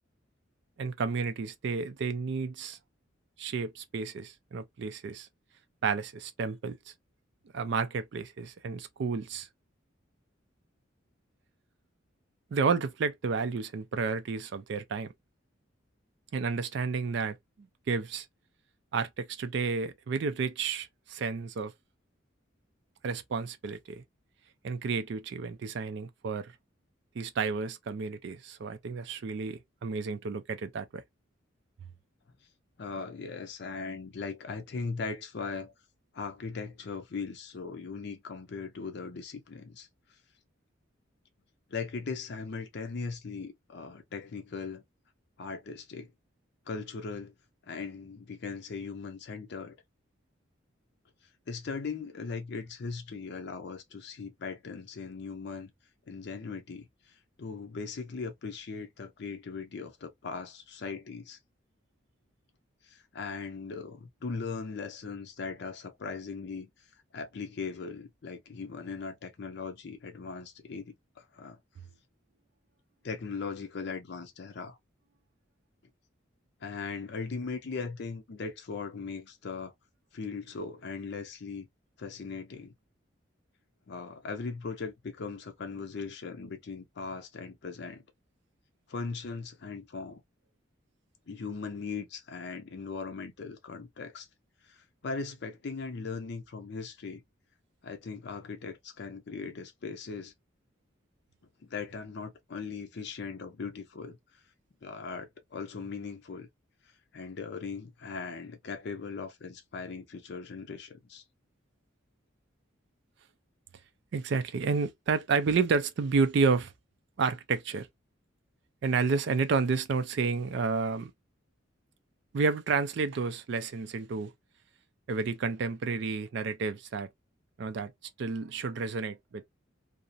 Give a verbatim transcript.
And communities, they they needs shape spaces, you know, places, palaces, temples, uh, marketplaces, and schools. They all reflect the values and priorities of their time. And understanding that gives architects today a very rich sense of responsibility and creativity when designing for these diverse communities. So I think that's really amazing to look at it that way. Uh, yes, and like I think that's why architecture feels so unique compared to other disciplines. Like it is simultaneously uh, technical, artistic, cultural, and we can say human-centered. Studying uh, like its history allow us to see patterns in human ingenuity, to basically appreciate the creativity of the past societies, and uh, to learn lessons that are surprisingly applicable, like even in a technology advanced area, uh, technological advanced era. And ultimately, I think that's what makes the field so endlessly fascinating. Uh, every project becomes a conversation between past and present, functions and form, human needs and environmental context. By respecting and learning from history, I think architects can create spaces that are not only efficient or beautiful, but also meaningful, enduring, and capable of inspiring future generations. Exactly. And that, I believe, that's the beauty of architecture. And I'll just end it on this note saying, um, we have to translate those lessons into a very contemporary narratives that, you know, that still should resonate with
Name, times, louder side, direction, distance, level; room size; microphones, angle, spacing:
voice 1, 0.8-2.8 3.4-5.3 5.8-6.9 7.5-9.5 12.5-15.1 16.3-17.4 17.9-18.3 18.9-21.7 23.0-24.0 24.6-26.5 27.2-31.0 114.1-116.7 117.2-117.9 118.8-121.1 122.3-124.3 125.1-127.1 127.6-127.9 128.2-129.5, right 4 dB, 60° right, 0.3 m, -31 dB
voice 2, 32.8-35.7 36.1-39.9 41.7-44.8 45.4-46.1 46.7-47.3 47.7-49.8 51.5-55.7 56.1-61.4 62.8-66.7 67.1-71.6 73.0-74.8 76.6-79.7 80.1-81.7 82.0-82.7 83.9-88.0 88.9-90.2 91.3-94.3 94.6-97.2 97.8-100.3 101.6-104.4 104.8-106.5 107.1-111.2, left 4 dB, 55° left, 0.5 m, -39 dB
2.4 x 2.0 x 2.5 m
head